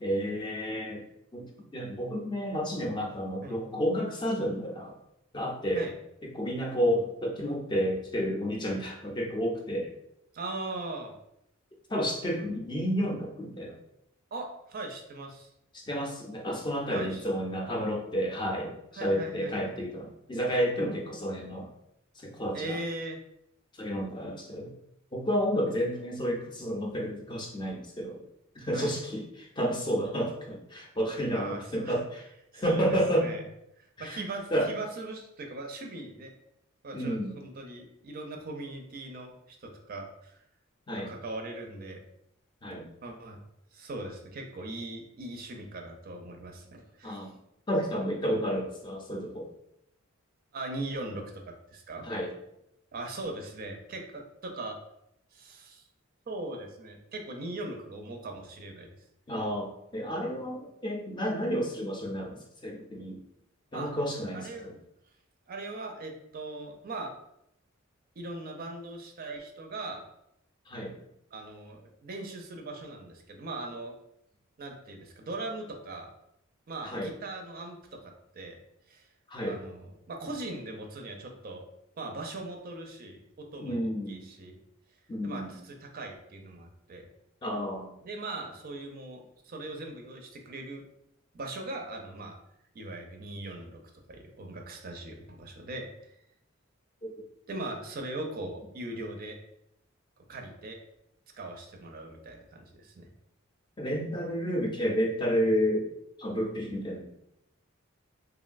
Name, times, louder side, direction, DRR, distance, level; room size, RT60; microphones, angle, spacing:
voice 1, 0.0-1.0 1.3-5.0 5.3-5.9 6.3-9.9 11.9-13.8 15.7-21.7 22.2-22.8 23.8-24.7 25.1-28.2 28.6-32.3 32.5-33.3 34.0-34.2 34.5-34.7 36.9-37.3 40.9-41.1 42.6-42.9 47.0-47.3 47.7-49.5 52.0-52.3 59.3-62.4 62.6-63.2 63.7-64.8 70.7-70.9 76.8-77.1 79.3-79.6 83.6-84.2 85.1-85.6 87.4-87.9 97.0-97.1 103.8-105.9 106.2-107.0, equal, 20° left, -1 dB, 0.5 m, -31 dB
voice 2, 10.3-11.1 14.3-15.5 16.9-17.2 19.0-19.7 22.5-23.2 28.7-28.9 31.3-32.0 32.5-32.9 33.2-33.5 33.8-36.3 36.8-40.4 41.0-42.0 43.0-43.4 43.7-47.3 50.5-52.1 52.9-54.8 55.3-55.8 56.3-58.9 63.7-63.9 64.3-64.7 65.5-67.1 68.2-70.0 71.3-73.9 74.6-76.1 76.7-78.6 78.9-79.1 79.4-81.6 82.0-84.6 85.2-87.1 88.0-90.8 91.3-92.4 92.7-93.8 94.1-95.9 97.5-99.4 100.3-100.8 101.3-103.1, right 2 dB, 45° right, 3 dB, 0.4 m, -40 dB
3.0 x 2.5 x 2.5 m, 0.79 s
head